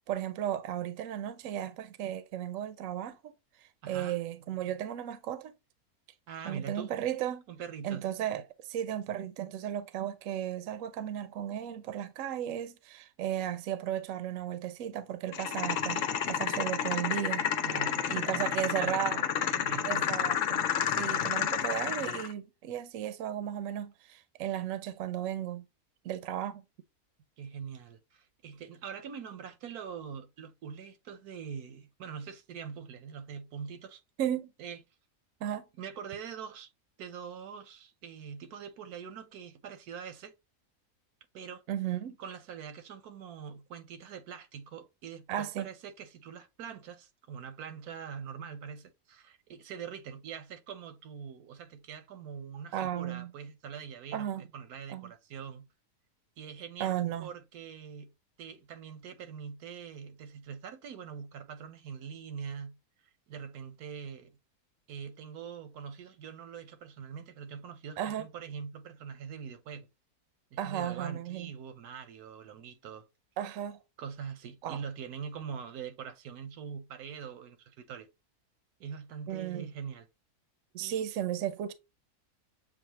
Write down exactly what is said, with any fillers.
Por ejemplo, ahorita en la noche, ya después que, que vengo del trabajo, Ajá. eh, como yo tengo una mascota, Ah, bueno, mira tengo un tú, perrito, un perrito. entonces, sí, de un perrito, entonces lo que hago es que salgo a caminar con él por las calles, eh, así aprovecho a darle una vueltecita porque él pasa, pues, pasa solo todo el día y pasa aquí encerrado. Exacto. Sí, tomar un poco de aire y, y así, eso hago más o menos en las noches cuando vengo del trabajo. Qué genial. Este, ahora que me nombraste lo- los puzzles estos de, bueno, no sé si serían puzzles, de los de puntitos, eh, Ajá. me acordé de dos, de dos eh, tipos de puzzle. Hay uno que es parecido a ese, pero Ujú. con la salvedad que son como cuentitas de plástico y Ah, después sí. parece que si tú las planchas, como una plancha normal parece, eh, se derriten y haces como tu, o sea, te queda como una Ah, figura, puedes usarla de llavero, puedes ajá. ponerla de Ajá. decoración y es Ah, genial no. porque te, también te permite desestresarte y bueno, buscar patrones en línea. De repente eh, tengo conocidos, yo no lo he hecho personalmente, pero tengo conocidos que hacen, Ajá. por ejemplo, personajes de videojuegos, de estos Ajá, videojuegos ajá, me imagino. antiguos, Mario, Longuito, Ajá. cosas así, y lo Ah. tienen como de decoración en su pared o en su escritorio. Es bastante Mm, genial. sí, Y se me se escucha.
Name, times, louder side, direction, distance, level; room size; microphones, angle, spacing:
voice 1, 0.0-3.3 3.6-5.5 6.4-7.4 7.8-17.4 18.1-19.2 19.8-25.6 26.0-26.6 34.2-34.5 35.4-35.6 41.7-42.2 45.3-45.7 52.7-53.3 54.1-54.5 54.9-55.1 56.8-57.3 68.0-68.3 70.6-71.5 73.4-73.8 74.6-74.8 79.3-79.7 80.7-81.7, right 11 dB, 70° right, 0.9 m, -35 dB
voice 2, 3.8-4.2 6.3-6.9 7.5-8.0 17.6-20.1 27.4-34.0 34.6-34.8 35.8-36.7 37.0-40.3 41.3-41.6 42.2-55.7 56.4-58.1 58.4-62.8 63.3-64.4 64.9-69.9 70.5-73.1 74.0-78.1 78.8-80.1 80.8-81.0, right 7 dB, 85° right, 1.2 m, -43 dB
sound 1, 15.3-22.3, left 8 dB, 65° left, 0.9 m, -30 dB
7.2 x 2.4 x 2.9 m
omnidirectional pair, 1.6 m